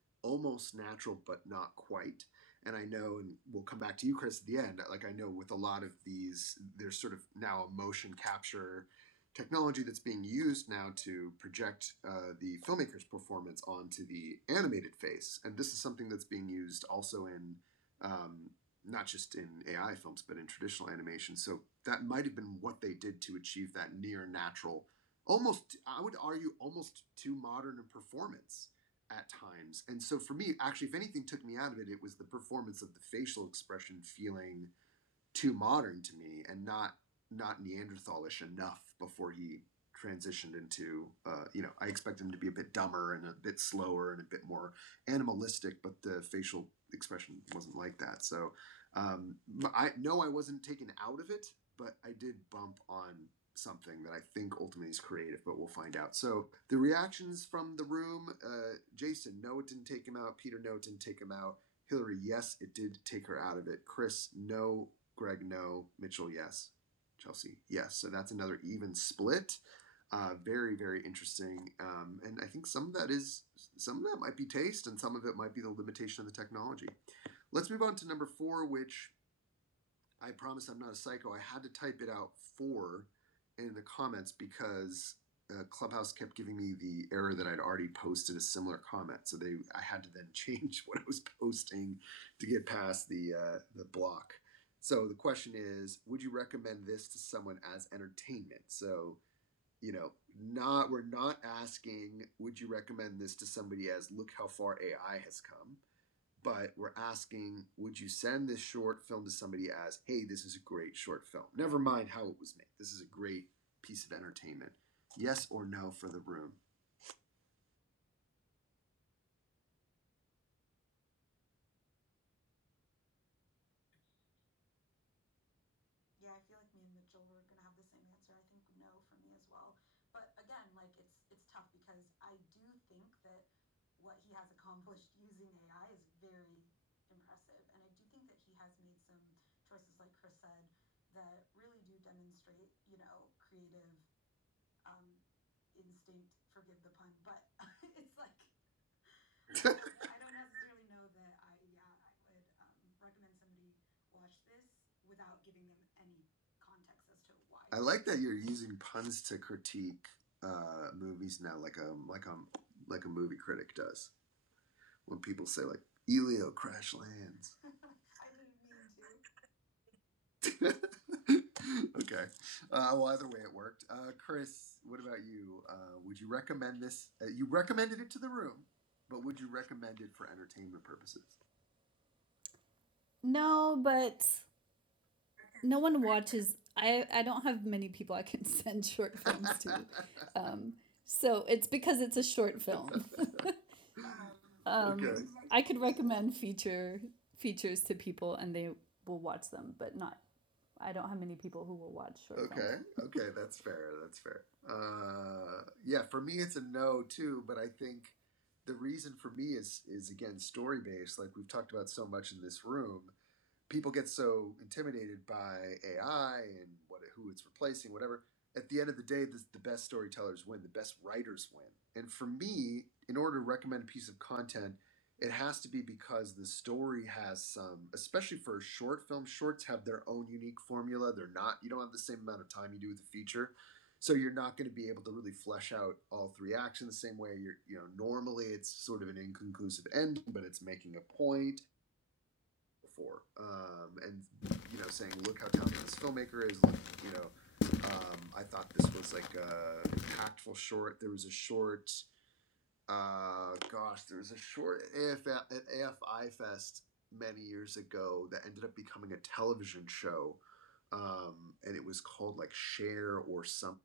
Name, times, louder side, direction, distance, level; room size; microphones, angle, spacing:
voice 1, 0.2-17.6 18.0-18.5 18.8-24.8 25.3-26.9 27.2-28.7 29.1-34.7 35.3-36.9 37.3-39.6 39.9-51.5 51.8-53.3 53.6-61.6 61.9-64.9 65.2-66.7 67.2-79.1 80.2-82.3 82.6-83.0 83.6-85.1 85.5-99.2 99.8-105.8 106.4-112.5 112.8-113.4 113.8-114.7 115.1-116.5 117.0-117.1 149.5-149.9 150.5-150.6 157.7-160.1 160.4-162.4 162.8-164.1 164.8-165.8 166.1-167.5 170.4-178.6 179.1-181.2 185.4-185.6 189.2-190.3 192.7-193.4 194.0-195.5 202.4-208.0 208.7-213.1 213.7-218.2 218.5-224.7 225.2-241.6 243.0-246.8 247.0-247.3 247.8-252.0 252.9-256.7 257.1-263.8, right 4 dB, 70° right, 0.7 m, -40 dB
voice 2, 126.2-133.6 134.0-136.7 137.1-144.0 144.8-145.2 145.7-148.5 149.0-153.8 154.1-154.8 155.0-156.2 156.6-157.8 167.3-169.2, left 2 dB, 75° left, 4.1 m, -61 dB
voice 3, 183.2-184.4 185.6-189.8 190.3-190.7 191.1-193.5 194.7-197.1 197.4-198.8 199.1-200.2 200.8-202.7, right 3 dB, 25° right, 0.6 m, -35 dB
sound 1, 244.4-250.3, left 4 dB, 55° left, 0.5 m, -36 dB
7.1 x 6.8 x 3.6 m
head